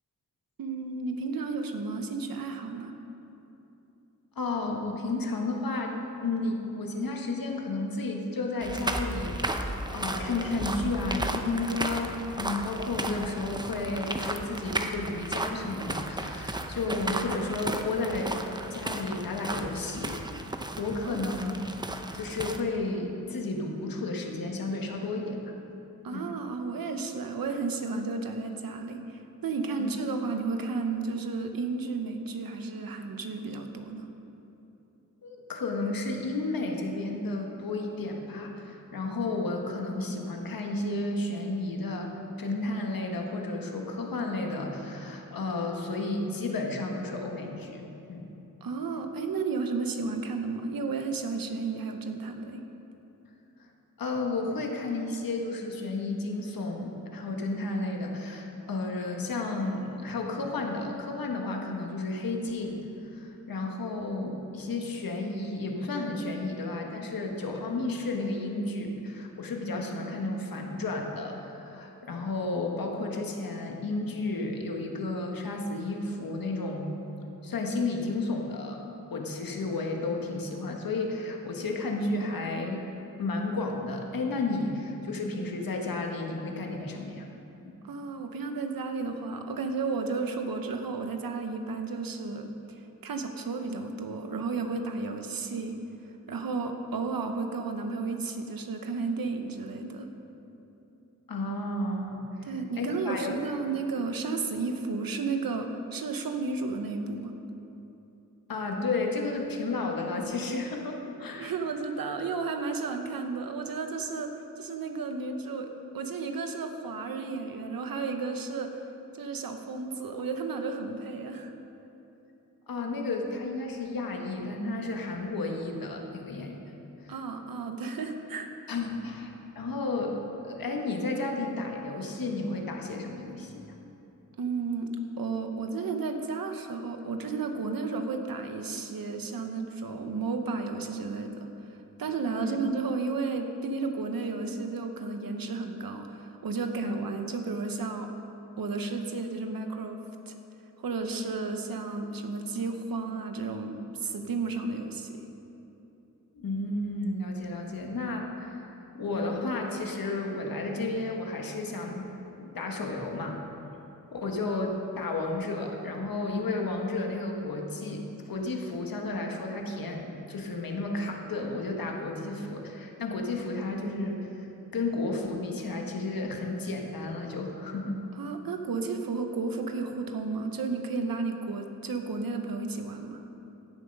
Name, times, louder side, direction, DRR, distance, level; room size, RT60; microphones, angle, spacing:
voice 1, 0.6-2.9 21.0-21.3 26.0-34.1 48.6-52.6 87.8-92.5 93.0-95.8 96.3-100.1 102.4-107.3 111.4-118.8 119.1-121.5 127.1-128.7 129.0-129.1 134.4-141.5 142.0-148.1 148.6-150.4 150.8-155.2 178.2-183.2, right 4 dB, 80° right, 6 dB, 1.1 m, -33 dB
voice 2, 4.3-6.0 6.2-18.4 18.7-20.2 20.8-21.6 22.1-25.4 26.1-26.3 29.8-29.9 35.2-42.1 42.4-47.8 48.1-48.2 53.6-53.7 54.0-62.8 63.1-76.9 77.4-78.8 79.1-82.8 83.2-87.3 87.6-88.0 101.3-103.4 108.5-111.6 122.7-126.6 127.0-127.1 128.7-133.6 142.3-142.6 146.8-146.9 151.2-151.3 156.3-158.7 158.9-162.1 162.4-163.4 164.1-174.5 174.7-178.0, left 2 dB, 80° left, 1 dB, 1.6 m, -32 dB
sound 1, 8.6-22.6, right 1 dB, 10° right, 0.7 m, -34 dB
16.0 x 7.4 x 5.4 m, 2.9 s
cardioid pair, 75°, 34 cm